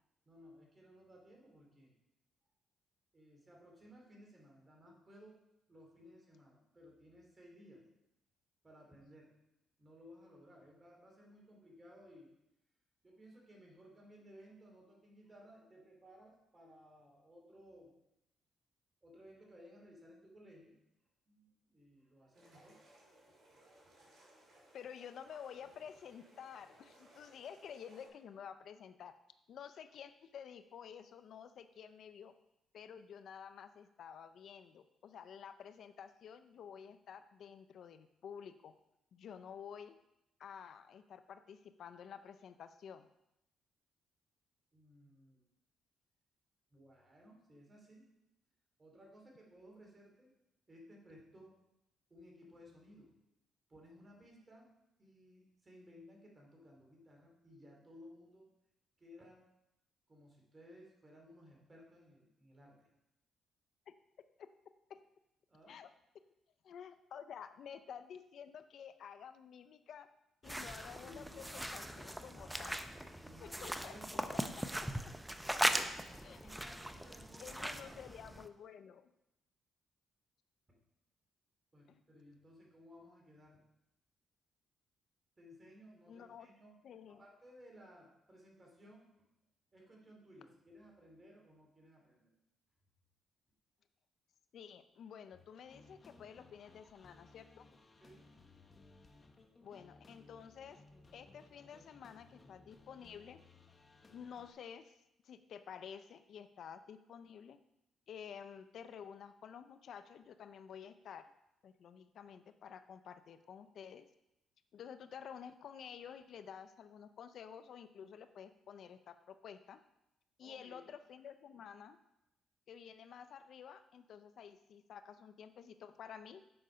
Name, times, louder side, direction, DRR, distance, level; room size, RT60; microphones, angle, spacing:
voice 1, 0.3-1.9 3.1-5.4 5.7-7.9 8.6-9.3 9.8-12.3 13.0-17.9 19.0-20.7 21.3-22.8 23.4-23.6 44.7-45.4 46.7-48.1 48.8-50.3 50.7-51.6 52.1-53.1 53.7-54.7 55.0-58.5 59.0-59.5 60.1-62.9 65.5-65.8 71.0-71.4 72.3-72.7 73.2-74.5 76.0-77.6 80.7-80.8 81.7-83.6 85.4-86.8 87.1-89.1 89.7-92.3 98.0-98.3 120.4-120.9, equal, 25° right, 0 dB, 2.6 m, -59 dB
sound 1, 22.3-28.1, right 1 dB, 60° right, 3.1 m, -64 dB
voice 2, 24.7-29.1 29.5-32.3 32.7-38.7 39.1-40.0 40.4-43.1 64.4-64.5 64.9-65.0 65.7-65.9 66.6-70.1 70.4-72.8 73.4-73.9 74.3-74.4 76.2-76.6 77.4-79.1 81.9-82.0 86.1-86.5 86.8-87.2 94.5-97.6 99.6-100.8 101.1-103.4 104.1-105.0 105.2-107.6 108.1-111.3 111.6-114.1 114.7-119.8 120.4-122.0 122.7-126.4, left 8 dB, 65° left, 10 dB, 0.4 m, -51 dB
sound 2, 70.4-78.5, equal, 5° right, 0.6 m, -39 dB
sound 3, 95.3-104.5, left 3 dB, 30° left, 0.9 m, -62 dB
7.8 x 5.4 x 5.0 m, 0.87 s
cardioid pair, 90°, 0 cm